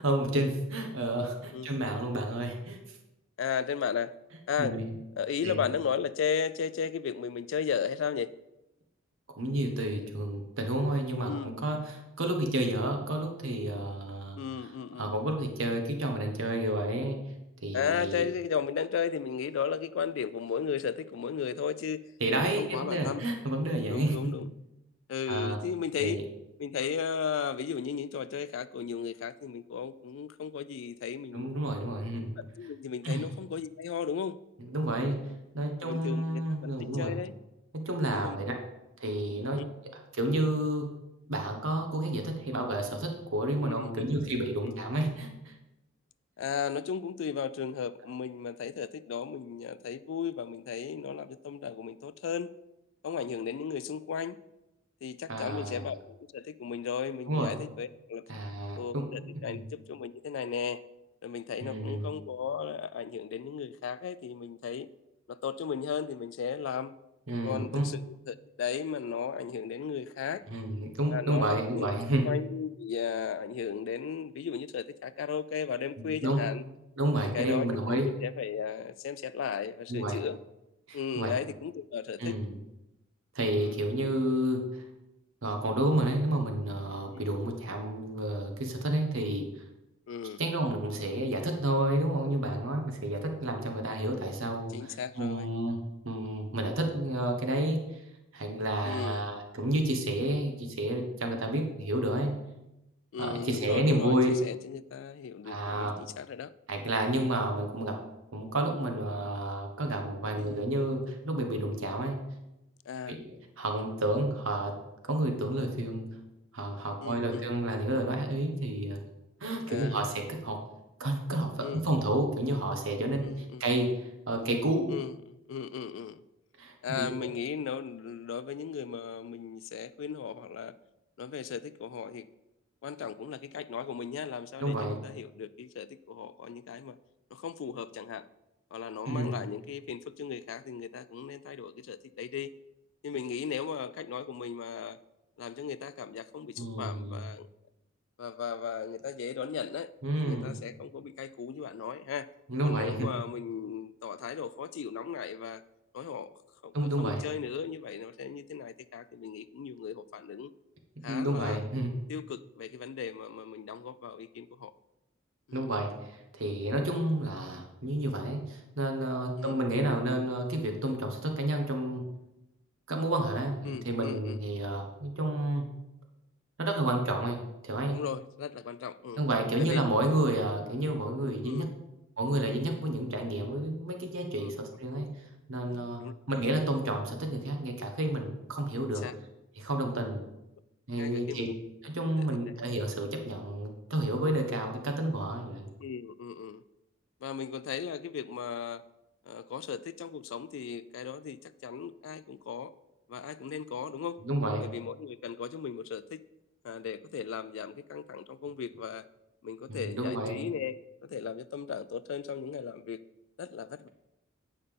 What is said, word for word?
Không, trên, ờ, Ừm. trên mạng luôn bạn ơi. À, trên mạng à? À, Ừm, ờ, ý là bạn thì đang nói là chê chê chê cái việc mình mình chơi dở hay sao nhỉ? cũng nhiều tùy trường tình huống thôi, nhưng mà cũng Ừm. có có lúc thì chơi dở, có lúc thì, ờ, Ừm, ừm, ờ, ừm. cũng có lúc thì chơi cái trò mình đang chơi, kiểu vậy. À, chơi Thì cái trò mình đang chơi thì mình nghĩ đó là cái quan điểm của mỗi người, sở thích của mỗi người thôi chứ thì mình cũng đấy, không cái quá vấn đề bận là tâm. vấn đề là vậy. Đúng, đúng, đúng. Ừ, Ờ, chứ mình thấy thì mình thấy, ơ, ví dụ như những trò chơi khác của nhiều người khác thì mình có cũng không có gì thấy mình đúng, đúng rồi, đúng rồi, ừm. bản thân mình thì mình thấy nó không có gì hay ho, đúng không? Đúng vậy, nói chung Bình thường người ta vẫn thích đúng rồi, chơi đấy. nói chung là vậy nè, thì nó, Ừm. kiểu như, bạn có cố gắng giải thích hay bảo vệ sở thích của riêng mình hông? Kiểu như, khi bị đụng chạm ấy. À, nói chung cũng tùy vào trường hợp, mình mà thấy sở thích đó mình, à, thấy vui và mình thấy nó làm cho tâm trạng của mình tốt hơn, không ảnh hưởng đến những người xung quanh, thì chắc chắn mình sẽ À. bảo vệ cái sở thích của mình rồi. Mình Đúng cũng rồi, giải thích với là à, "Ừ, cái đúng, sở thích này ừm. giúp cho mình như thế này nè, rồi mình thấy nó cũng Ừm. không có ảnh hưởng đến những người khác ấy, thì mình thấy nó tốt cho mình hơn thì mình sẽ làm. Ừm, Còn thực đúng. sự sở thích đấy mà nó ảnh hưởng đến người khác, Ừm, đúng, và đúng nó vậy, làm đúng những vậy. người xung quanh bị, à, ảnh hưởng đến ví dụ như sở thích hát karaoke vào đêm Ừm, khuya chẳng đúng, hạn, đúng thì vậy, cái cái đó mình chắc đồng chắn ý. mình sẽ phải, à, xem xét lại và Đúng sửa vậy, chữa. đúng Ừm, vậy. đấy, thì cũng tùy vào sở thích. Ừm, thì, Ừm. kiểu như, ờ, còn đối với mình ấy, nếu mà mình, ờ, bị Ừm. đụng va chạm về cái sở thích ấy thì chắc Ừm. chắn đâu mình cũng sẽ giải thích thôi, đúng hông? Như bạn nói, mình sẽ giải thích làm cho người ta hiểu tại sao, Chính xác rồi. ừm, ừm, mình lại thích, ơ, cái đấy, hoặc Ừm. là cũng như chia sẻ chia sẻ cho người ta biết, hiểu được ấy, ờ, Ừm, chia đúng rồi, sẻ đúng niềm rồi, chia vui. sẻ cho người ta hiểu được À, đúng, chính xác rồi đó. hoặc là nhưng mà mình cũng gặp cũng có lúc mình, ờ, có gặp một vài người, Ừm. kiểu như, lúc mình bị đụng chạm ấy, À. thì họ tưởng họ có người tưởng lời khuyên, họ họ coi Ừm, lời ừm. khuyên là những cái lời có ác ý thì, ờ, kiểu như, họ À. sẽ kết hợp kết kết hợp phản ứng Ừm. phòng thủ, kiểu như, họ sẽ trở nên Ừm, ừm. cay, ờ, cay cú. Ừm, ừm, ừm, ừm. À, Thì mình nghĩ nó đối với những người mà mình sẽ khuyên họ hoặc là nói về sở thích của họ thì quan trọng cũng là cái cách nói của mình nhá, làm sao đúng để cho vậy, người ta hiểu được cái sở thích của họ có những cái mà nó không phù hợp chẳng hạn, hoặc là nó mang ừm, lại những cái phiền phức cho người khác thì người ta cũng nên thay đổi cái sở thích đấy đi. thì mình nghĩ nếu mà cách nói của mình mà làm cho người ta cảm giác không bị xúc phạm ừm, và và và và người ta dễ đón nhận ấy, thì người ta ừm, sẽ không có bị cay cú như bạn nói ha. đúng Còn vậy, nếu mà mình tỏ thái độ khó chịu, nóng nảy và nói họ không đúng, đúng không được vậy, chơi nữa, như vậy nó sẽ như thế này thế khác, thì mình nghĩ cũng nhiều người họ phản ứng ừm, khá đúng vậy, là ừm. tiêu cực về cái vấn đề mà mà mình đóng góp vào ý kiến của họ. Đúng Ừm. vậy, thì nói chung là như như vậy nên, ơ, t Ừm. mình nghĩ là nên, ơ, cái việc tôn trọng sở thích cá nhân trong các mối quan hệ á, Ừm, thì ừm, mình ừm. thì, ờ, nói chung nó rất là quan trọng ấy, thì ấy. Đúng rồi, rất là quan trọng, ừm. Đúng vậy, kiểu Tại như là, vì mỗi người, ờ, kiểu như, mỗi người duy nhất, ừm, mỗi người là duy nhất với những trải nghiệm với mấy cái giá trị ừm, sở riêng ấy, nên, ơ, đúng, mình nghĩ là tôn trọng sở thích người khác ngay cả khi mình không hiểu chính được xác, thì không đồng tình, ngay cả thì khi thì mình nói chung sở thích mình đấy. thể hiện sự chấp nhận, thấu hiểu với đề cao cái cá tính của họ ấy, vậy. Ừm, ừm, ừm. Và mình còn thấy là cái việc mà, ờ, có sở thích trong cuộc sống thì cái đó thì chắc chắn ai cũng có và ai cũng nên có, đúng không? Đúng vậy, Bởi vì mỗi người cần có cho mình một sở thích, à, để có thể làm giảm cái căng thẳng trong công việc và mình có thể ừm, đúng giải vậy. trí nè, có thể làm cho tâm trạng tốt hơn sau những ngày làm việc rất là vất vả.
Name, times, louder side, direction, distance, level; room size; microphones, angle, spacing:
voice 1, 0.0-2.8 4.6-4.8 5.4-5.6 9.4-14.4 15.0-17.2 17.6-18.2 22.2-24.3 25.3-25.6 26.0-26.2 31.3-32.3 33.0-33.2 34.7-35.2 35.5-37.1 37.7-38.5 39.0-39.6 40.1-40.9 41.3-45.5 55.3-55.8 57.3-57.5 58.3-59.6 61.6-62.1 67.3-67.9 70.5-72.3 76.0-76.4 77.0-78.1 79.9-80.2 80.9-81.3 82.2-82.5 83.3-84.6 85.4-89.4 90.4-95.8 96.0-97.8 98.3-102.3 103.2-104.3 105.4-106.0 106.7-107.9 108.3-112.2 113.1-114.7 115.1-116.0 116.5-119.0 119.4-120.6 121.0-125.0 126.6-127.3 134.6-135.0 139.1-139.4 146.6-147.2 150.0-150.5 152.5-153.1 156.7-157.2 161.1-161.9 165.5-172.0 172.9-175.6 176.6-178.0 179.2-181.7 182.2-185.1 185.5-189.0 189.6-190.2 190.9-191.5 191.8-195.7 204.2-204.6 209.7-210.3, right 1 dB, 85° right, 1.3 m, -30 dB
voice 2, 3.4-4.2 4.5-4.8 5.2-8.3 11.2-11.5 14.4-15.2 17.7-22.0 22.6-23.2 23.9-24.5 25.1-26.2 26.6-31.5 32.6-34.4 35.3-35.4 35.8-37.3 38.1-38.4 39.3-39.6 43.6-43.9 44.3-44.8 46.4-52.5 53.0-54.4 55.0-58.2 58.7-60.8 61.2-64.9 65.3-66.9 67.4-70.4 71.1-71.9 72.2-76.6 77.3-80.4 80.9-82.4 83.6-83.8 87.1-87.3 90.1-90.4 94.7-95.5 98.8-99.2 103.1-106.5 110.4-110.6 112.9-113.2 117.0-117.5 119.7-120.1 121.6-121.8 123.2-123.6 124.9-126.2 126.8-130.7 131.2-132.3 132.8-137.0 137.3-138.3 138.7-142.5 143.0-145.0 145.4-147.5 148.2-149.9 150.2-152.3 152.6-155.6 155.9-156.3 156.6-160.5 161.0-161.6 162.1-164.7 165.5-165.7 169.4-169.6 173.6-174.4 177.9-179.2 179.6-179.9 181.4-181.7 183.2-183.5 184.4-184.5 186.0-186.1 189.0-189.1 190.9-191.5 192.2-192.3 195.8-196.6 197.2-198.8 199.3-202.7 203.1-204.2 204.6-206.2 206.6-209.0 209.4-210.8 211.0-213.0 213.4-213.9, left 7 dB, 70° left, 0.3 m, -35 dB
8.7 x 5.5 x 5.1 m
head